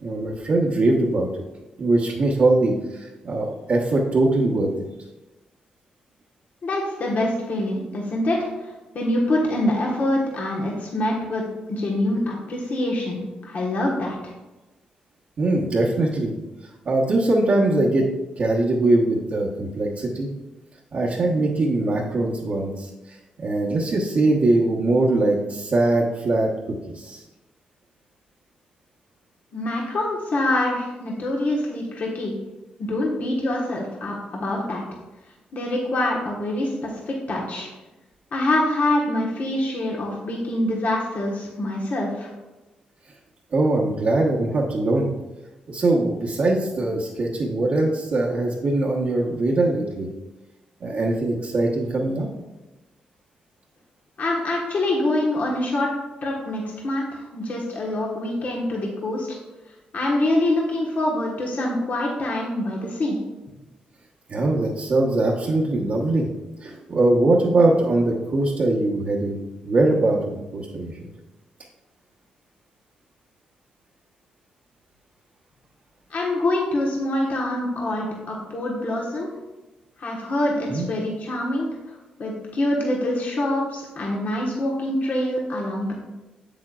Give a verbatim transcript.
Uh, my friend raved about it, which made all the uh, effort totally worth it. That's the best feeling, isn't it? When you put in the effort and it's met with genuine appreciation. I love that. Mm, definitely. Uh, though sometimes I get carried away with the complexity. I tried making macarons once, and let's just say they were more like sad, flat cookies. Macarons are notoriously tricky. Don't beat yourself up about that. They require a very specific touch. I have had my fair share of baking disasters myself. Oh, I'm glad I'm not alone. So, besides the sketching, what else uh, has been on your radar lately? Uh, anything exciting coming up? I'm actually going on a short trip next month, just a long weekend to the coast. I'm really looking forward to some quiet time by the sea. Yeah, that sounds absolutely lovely. Well, what about on the coast are you heading? Where about on the coast are you heading? I'm going to a small town called a Port Blossom. I've heard it's Hmm? very charming with cute little shops and a nice walking trail along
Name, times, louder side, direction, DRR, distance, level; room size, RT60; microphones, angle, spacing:
voice 1, 0.0-1.3 1.8-4.7 15.4-16.3 16.8-18.0 18.4-20.3 20.9-26.5 26.9-27.2 43.5-45.1 45.7-50.1 50.8-52.3 64.3-66.3 66.6-69.4 69.6-71.1 80.7-80.9, right 2 dB, 60° right, -8 dB, 1.2 m, -21 dB
voice 2, 6.6-8.5 8.9-11.4 11.7-14.2 29.5-32.3 32.8-34.8 35.5-37.7 38.3-42.3 54.2-55.9 56.2-59.3 59.9-63.2 76.1-79.3 80.0-81.7 82.2-85.9, left 1 dB, 60° left, -2 dB, 1.3 m, -25 dB
7.6 x 7.2 x 2.4 m, 1.1 s
supercardioid pair, 55°, 3 cm